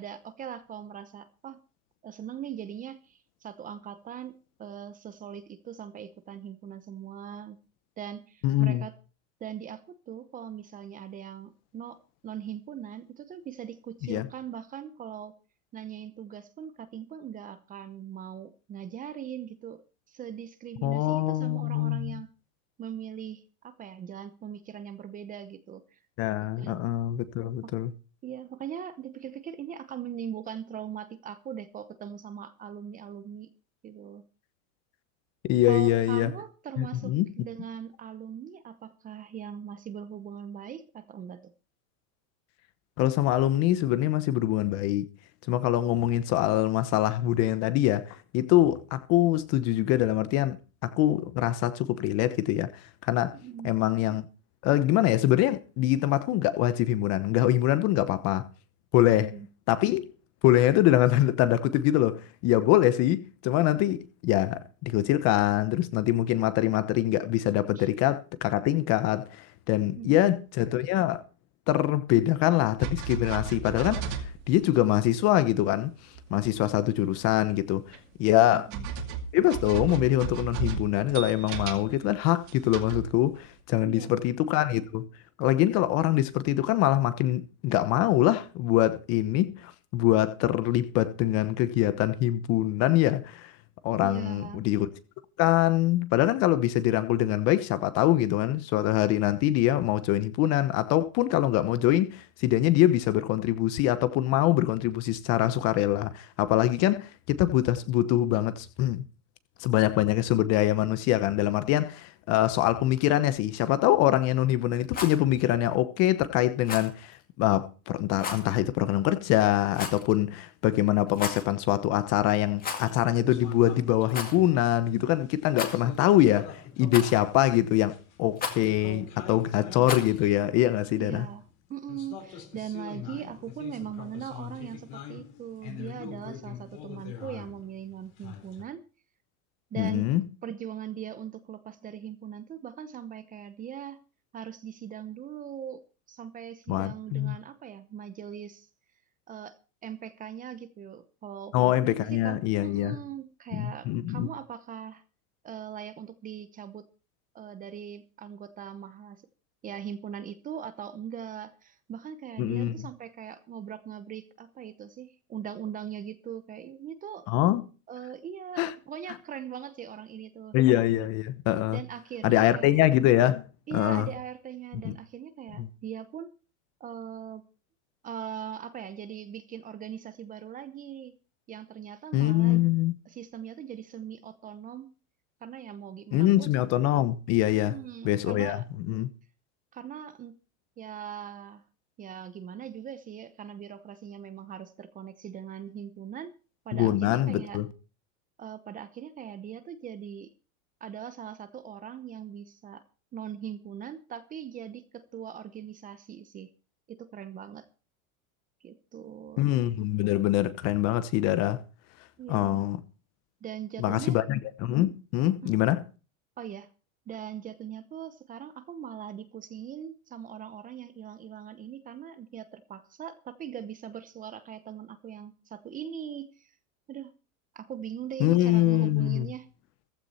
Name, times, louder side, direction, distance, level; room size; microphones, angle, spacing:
voice 1, 0.0-1.6 2.0-7.6 8.0-8.9 9.4-12.0 12.2-15.3 15.7-19.8 20.1-22.3 22.8-26.0 26.6-26.8 27.6-27.7 28.2-33.5 33.8-34.2 35.7-41.5 53.4-53.7 59.1-59.5 67.8-67.9 69.9-70.2 78.5-78.9 83.8-84.1 94.0-94.6 131.0-131.4 131.7-138.8 139.7-140.1 140.4-144.0 144.3-145.8 146.1-148.7 149.3-149.5 149.8-151.5 151.8-155.0 155.4-156.9 157.3-159.2 159.6-167.3 167.9-170.5 171.7-172.9 173.7-176.3 176.8-177.4 178.0-181.1 181.5-182.6 183.1-184.9 185.4-186.5 187.5-188.6 189.7-190.3 190.8-191.6 192.0-196.3 196.7-197.6 198.4-200.3 200.8-202.8 203.1-206.5 206.9-207.7 208.6-209.4 212.2-212.6 213.4-214.2 215.4-215.6 216.4-216.7 217.1-226.5 226.9-227.1 227.5-229.5, right 9 dB, 20° right, 0.8 m, -40 dB
voice 2, 8.4-8.8 14.0-14.3 20.8-22.2 26.2-27.9 35.4-36.3 36.8-37.3 43.0-45.1 45.5-50.6 50.8-52.7 53.0-53.4 53.6-54.3 54.6-58.5 58.9-59.3 59.7-60.1 60.4-71.2 71.7-74.0 74.5-75.9 76.3-78.7 79.3-85.1 85.4-93.5 93.8-94.9 95.4-109.0 109.6-131.2 139.8-140.2 146.7-147.4 151.5-153.0 153.5-154.3 162.4-162.7 167.3-167.6 168.6-168.7 170.5-171.8 172.2-173.4 173.7-174.1 174.8-174.9 175.6-175.7 182.1-182.9 186.1-187.8 188.0-189.1 196.7-197.7 209.4-211.6 212.3-212.8 213.8-215.8 228.2-229.3, left 14 dB, 40° left, 1.0 m, -24 dB
sound 1, 72.8-75.0 75.5-75.6 76.1-76.2 76.5-76.6 77.9-78.0 78.7-82.0 82.4-83.6, right 6 dB, 45° right, 2.5 m, -34 dB
Rattle, 114.8-115.2 116.6-116.9 118.2-118.5 119.7-120.1 121.1-121.5 122.6-123.0 123.3-123.4 124.1-124.4 125.5-126.0 126.9-127.3 128.4-128.7 129.8-130.2, left 6 dB, 20° left, 2.1 m, -34 dB
sound 2, 123.3-131.3 131.9-138.6, left 8 dB, 55° left, 3.9 m, -43 dB
15.0 x 12.5 x 4.2 m
supercardioid pair, 145°, 42 cm